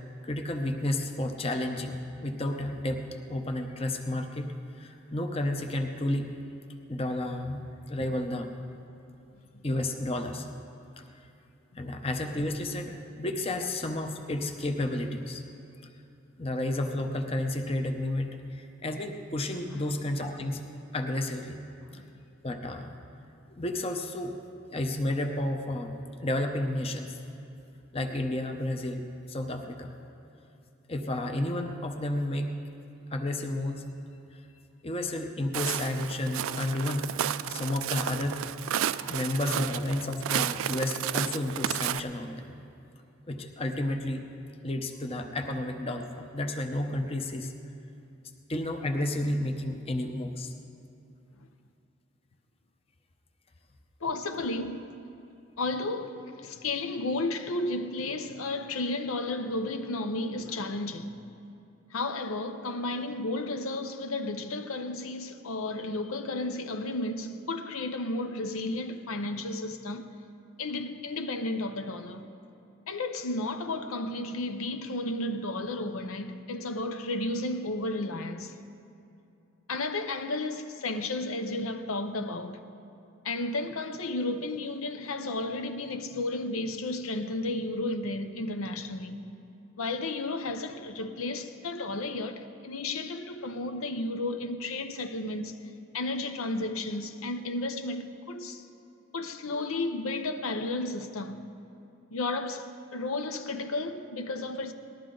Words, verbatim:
critical weakness for challenging. Without depth, open and trust market, no currency can truly dollar rival the U S dollars. And as I previously said, BRICS has some of its capabilities. The rise of local currency trade agreement has been pushing those kinds of things aggressively. But uh, BRICS also is made up of uh, developing nations like India, Brazil, South Africa. If uh, any one of them make aggressive moves, U S will impose sanctions, and even some of the other members and alliance of the U S also impose sanction on them, which ultimately leads to the economic downfall. That's why no country is still now aggressively making any moves. Possibly, although scaling gold to replace a trillion dollar global economy is challenging. However, combining gold reserves with the digital currencies or local currency agreements could create a more resilient financial system inde- independent of the dollar. And it's not about completely dethroning the dollar overnight, it's about reducing over reliance. Another angle is sanctions, as you have talked about. And then comes the European Union has already been exploring ways to strengthen the euro inter- internationally. While the euro hasn't replaced the dollar yet, initiative to promote the euro in trade settlements, energy transactions, and investment could, s- could slowly build a parallel system. Europe's role is critical because of its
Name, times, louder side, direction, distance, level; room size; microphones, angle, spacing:
voice 1, 0.2-3.0 3.3-6.3 6.9-8.5 9.6-10.5 11.0-11.1 11.8-15.4 16.4-20.6 20.9-21.6 22.4-23.0 23.5-24.3 24.7-27.2 27.9-29.9 30.9-32.6 33.1-33.9 34.3-34.4 34.8-37.2 37.5-38.4 39.0-42.6 43.3-44.3 44.6-47.5 48.5-50.5, left 1 dB, 25° left, 0.7 m, -31 dB
Walk footsteps, 35.5-42.0, right 10 dB, 75° right, 0.3 m, -32 dB
voice 2, 54.0-54.9 55.6-61.2 61.9-70.1 70.6-72.3 72.9-78.5 79.7-82.6 83.2-89.2 89.8-95.6 95.9-98.6 99.1-101.5 102.1-104.7, left 2 dB, 85° left, 0.7 m, -33 dB
19.0 x 13.0 x 3.8 m
head